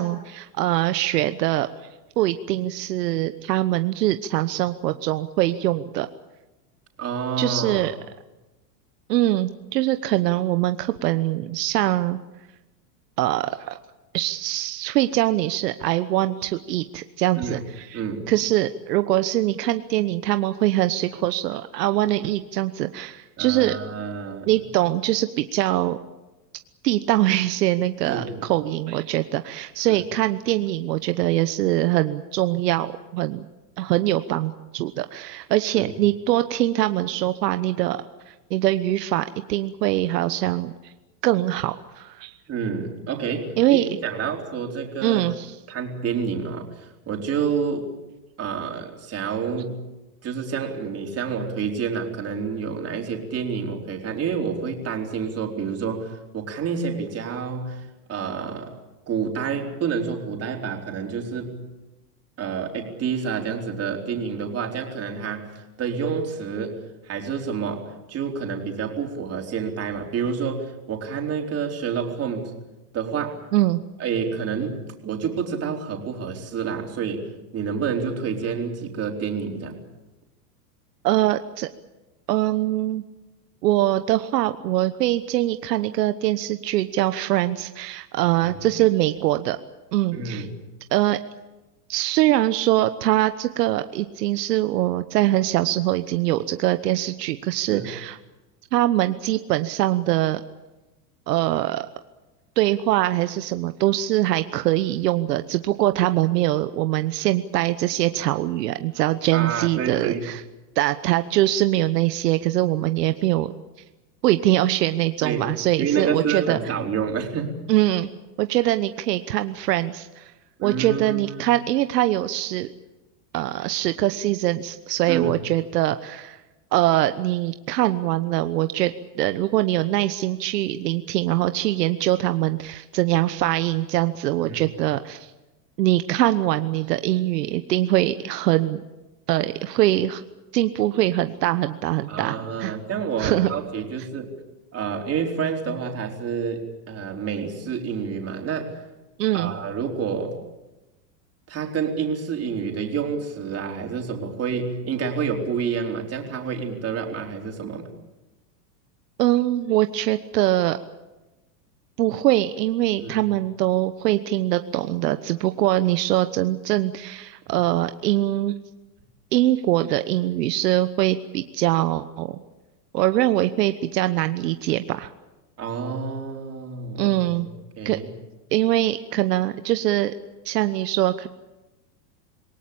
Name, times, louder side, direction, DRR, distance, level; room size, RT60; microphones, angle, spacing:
voice 1, 0.0-1.7 2.2-6.1 7.4-7.9 9.1-12.2 13.2-13.8 14.1-18.0 18.3-23.8 24.5-26.0 26.8-33.4 33.8-38.0 38.3-40.9 41.2-42.3 43.6-43.9 45.0-45.5 73.5-73.8 81.0-81.7 82.3-83.0 83.6-89.6 89.9-90.4 90.9-91.2 91.9-98.2 98.7-100.4 101.3-101.9 102.6-110.4 110.7-113.5 114.2-116.7 117.7-118.1 118.4-120.3 120.6-122.7 123.3-126.4 126.7-135.3 135.8-138.8 139.3-140.2 140.5-142.7 143.2-143.5 149.2-149.5 159.2-160.8 162.0-168.5 169.3-172.4 172.9-175.1 177.0-177.5 177.8-178.0 178.5-180.1 180.4-181.3, right 15 dB, 75° right, 10 dB, 1.2 m, -23 dB
voice 2, 7.0-7.9 17.4-17.6 17.9-18.3 23.4-24.5 28.0-28.5 29.9-30.0 35.7-35.9 42.5-45.3 45.7-47.9 48.4-49.9 50.2-58.8 59.1-61.7 62.4-72.5 72.9-73.5 74.0-79.8 88.4-88.7 90.1-90.5 97.7-97.9 109.3-110.2 115.2-115.5 115.8-117.5 120.6-121.5 125.1-125.4 134.4-134.6 142.1-144.3 144.7-148.8 149.3-150.4 151.5-157.9 163.0-163.1 167.5-167.6 175.6-178.1, right 6 dB, 30° right, 2 dB, 4.2 m, -28 dB
27.0 x 18.0 x 8.7 m, 1.1 s
supercardioid pair, 130°, 49 cm